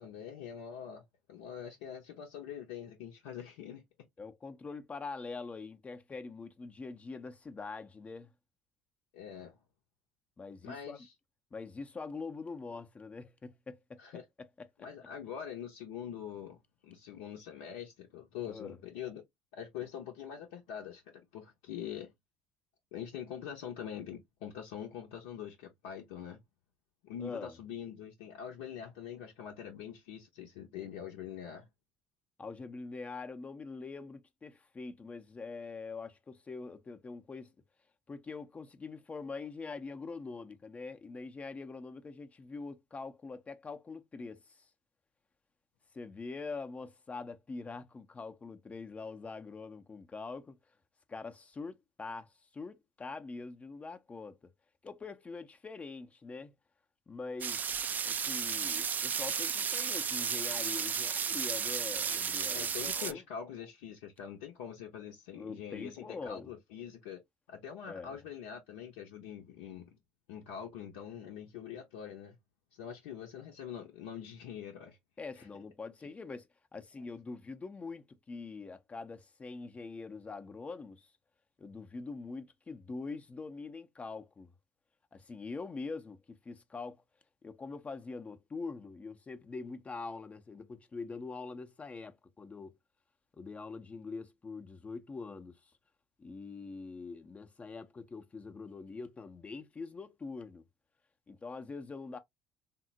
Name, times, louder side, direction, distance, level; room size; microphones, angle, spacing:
voice 1, 0.0-3.8 9.1-9.6 10.6-11.1 14.0-14.2 14.8-16.6 16.8-19.2 19.5-22.1 22.9-26.4 27.0-31.7 62.5-67.2 67.5-69.9 70.3-72.4 72.7-75.0 75.4-75.5, left 9 dB, 70° left, 0.6 m, -44 dB
voice 2, 4.2-8.3 10.4-11.0 11.5-14.9 18.5-18.8 27.2-27.6 32.4-37.5 38.1-44.7 45.9-50.5 51.1-54.5 54.8-56.5 57.1-57.6 58.0-63.2 65.4-66.5 67.9-68.2 75.2-81.1 81.6-84.5 85.1-87.0 87.4-92.8 93.3-95.7 96.2-100.6 101.3-102.2, left 4 dB, 25° left, 0.5 m, -44 dB
sound 1, 57.4-63.1, right 7 dB, 35° right, 0.3 m, -33 dB
3.6 x 2.0 x 2.7 m
hypercardioid pair, 60°, 5 cm